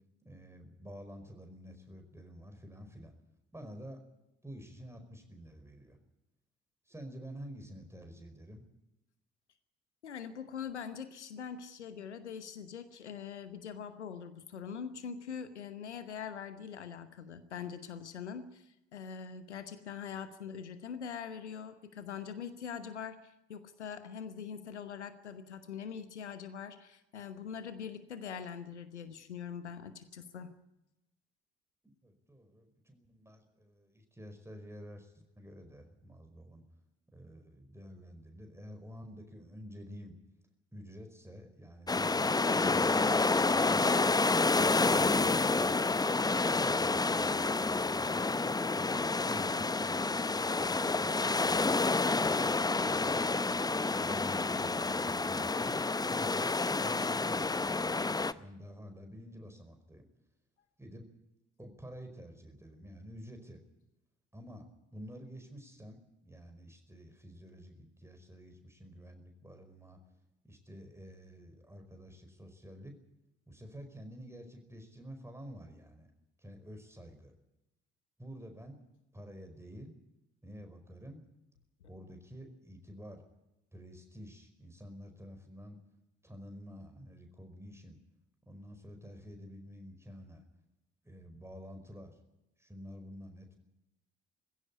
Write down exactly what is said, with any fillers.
e, bağlantılarım, networklerim var filan filan. Bana da bu iş için altmış bin lira veriyor. Sence ben hangisini tercih ederim? Yani bu konu bence kişiden kişiye göre değişecek e, bir cevabı olur bu sorunun. Çünkü e, neye değer verdiğiyle alakalı bence çalışanın. E, gerçekten hayatında ücrete mi değer veriyor, bir kazanca mı ihtiyacı var, yoksa hem zihinsel olarak da bir tatmine mi ihtiyacı var? E, bunları birlikte değerlendirir diye düşünüyorum ben açıkçası. Evet, doğru. Bütün bunlar e, ihtiyaçlar hiyerarşisine göre de Maslow'un e, değerlendirilir. Eğer o andaki önceliğim ücretse, yani benim ben daha hala birinci basamaktayım. Gidip o parayı tercih ederim, yani ücreti. Ama bunları geçmişsem, yani işte fizyolojik ihtiyaçları geçmişim, güvenlik, barınma, işte eee, arkadaşlık, sosyallik, bu sefer kendini gerçekleştirme falan var yani. Ke- Öz saygı. Burada ben paraya değil, neye bakarım? Oradaki itibar, prestij, insanlar tarafından tanınma, hani recognition, ondan sonra terfi edebilme imkanı, e, bağlantılar, şunlar bunlar, net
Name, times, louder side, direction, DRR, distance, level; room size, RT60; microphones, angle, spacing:
voice 1, 0.2-3.1 3.5-4.0 4.4-6.0 6.9-8.6 32.0-36.6 37.1-40.2 40.7-44.2 44.6-48.4 48.7-53.6 54.0-55.8 56.1-60.1 60.8-61.0 61.6-63.6 64.3-64.6 64.9-66.0 66.2-70.0 70.4-73.0 73.5-76.1 76.4-77.3 78.2-78.8 79.1-79.9 80.4-81.2 81.9-83.2 83.7-85.8 86.2-88.0 88.5-90.4 91.0-92.2 92.6-93.6, equal, 10° right, 5 dB, 5.0 m, -49 dB
voice 2, 10.0-30.5, left 7 dB, 80° left, 12 dB, 1.1 m, -43 dB
sound 1, 41.9-58.3, left 3 dB, 10° left, 0.7 m, -29 dB
19.0 x 16.0 x 9.8 m, 0.90 s
figure-of-eight pair, 45°, 34 cm